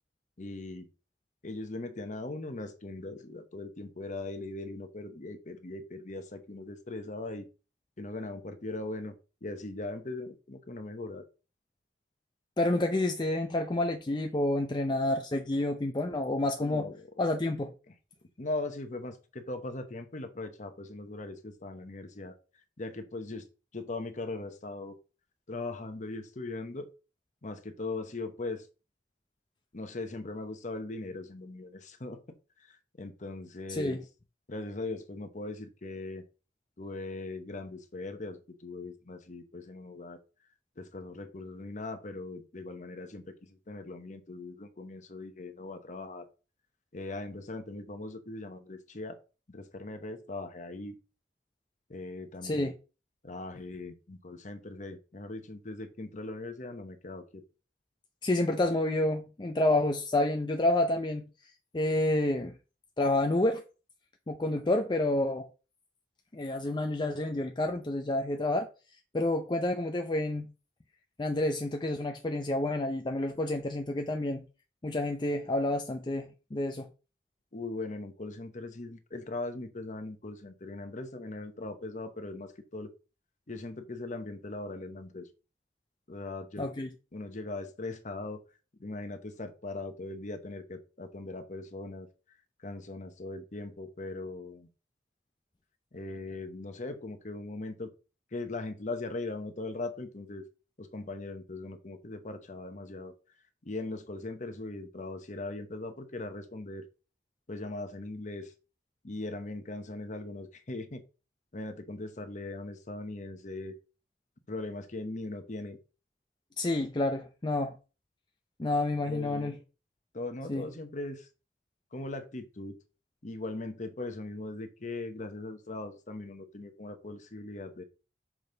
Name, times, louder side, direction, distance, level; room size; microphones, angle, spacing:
voice 1, 0.4-0.9 1.4-7.5 8.0-9.1 9.4-11.3 16.6-17.0 18.4-22.3 22.8-23.5 23.7-25.0 25.5-26.9 27.4-28.7 29.7-32.2 32.6-34.0 34.5-36.2 36.8-40.2 40.8-46.3 46.9-49.2 49.5-51.0 51.9-52.7 53.2-57.4 77.5-82.9 83.5-85.3 86.1-86.7 87.1-88.4 88.8-92.1 92.6-94.7 95.9-97.9 98.3-100.4 100.8-103.1 103.6-106.8 107.5-108.5 109.0-111.0 111.5-113.8 114.5-115.8 119.0-119.6 120.1-121.3 121.9-122.8 123.2-127.8, left 2 dB, 45° left, 0.9 m, -39 dB
voice 2, 12.6-16.8 17.2-17.7 33.7-34.0 52.4-52.7 58.2-61.2 61.7-62.5 63.0-63.6 64.3-65.5 66.3-68.7 69.1-70.5 71.2-74.4 74.8-76.9 86.6-86.9 116.6-117.8 118.6-119.5 120.5-120.7, left 1 dB, 25° left, 0.5 m, -29 dB
6.1 x 5.3 x 3.9 m
head